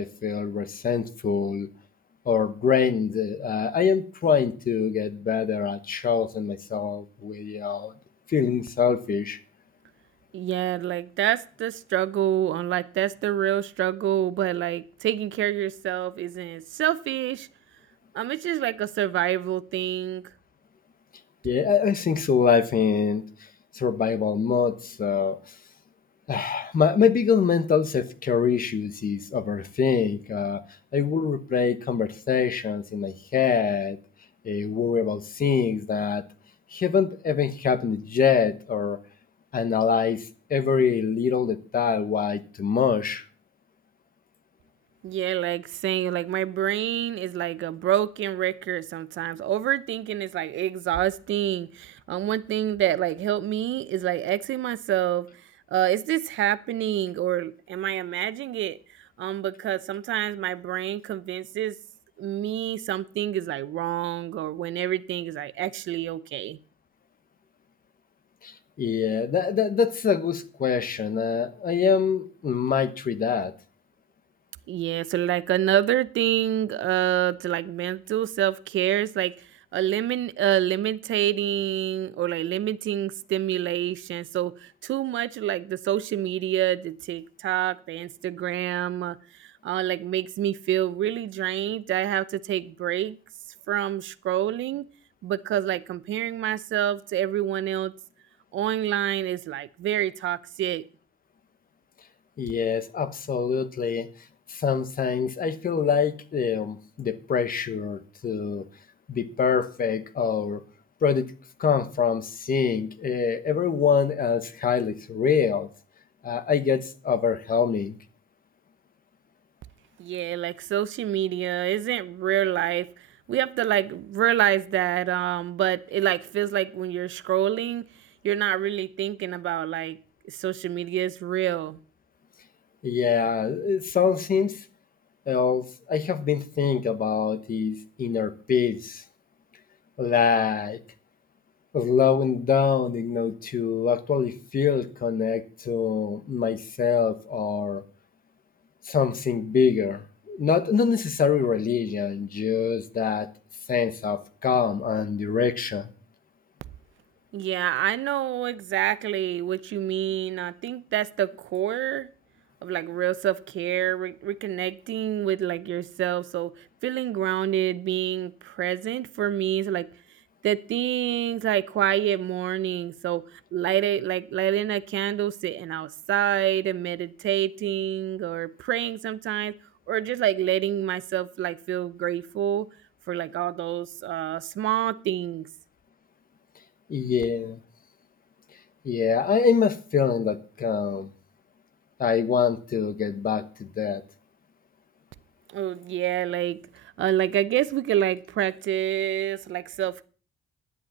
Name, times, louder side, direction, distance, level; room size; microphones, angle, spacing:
voice 1, 0.0-1.7 2.2-7.9 8.3-9.4 21.4-23.2 23.7-25.5 26.3-30.6 30.9-34.0 34.4-36.2 36.7-39.0 39.5-43.2 68.4-73.5 102.4-104.1 104.5-108.6 109.1-110.6 111.0-111.3 111.6-115.7 116.2-118.0 132.8-134.6 135.3-139.0 140.0-140.8 141.7-147.8 148.8-153.3 153.7-155.9 186.9-187.6 188.8-191.1 192.0-194.0, left 6 dB, 45° left, 1.2 m, -24 dB
voice 2, 10.3-17.5 18.1-20.2 45.0-55.3 55.7-58.8 59.2-61.7 62.2-66.6 74.7-79.3 79.7-93.2 93.7-94.8 95.2-97.9 98.5-100.8 120.0-122.9 123.3-127.8 128.2-130.0 130.3-131.8 157.3-162.1 162.6-166.5 166.8-169.9 170.4-173.2 173.5-179.5 179.9-182.7 183.1-185.5 195.5-200.0, right 12 dB, 75° right, 0.7 m, -27 dB
11.0 x 7.9 x 7.3 m
cardioid pair, 90°, 20 cm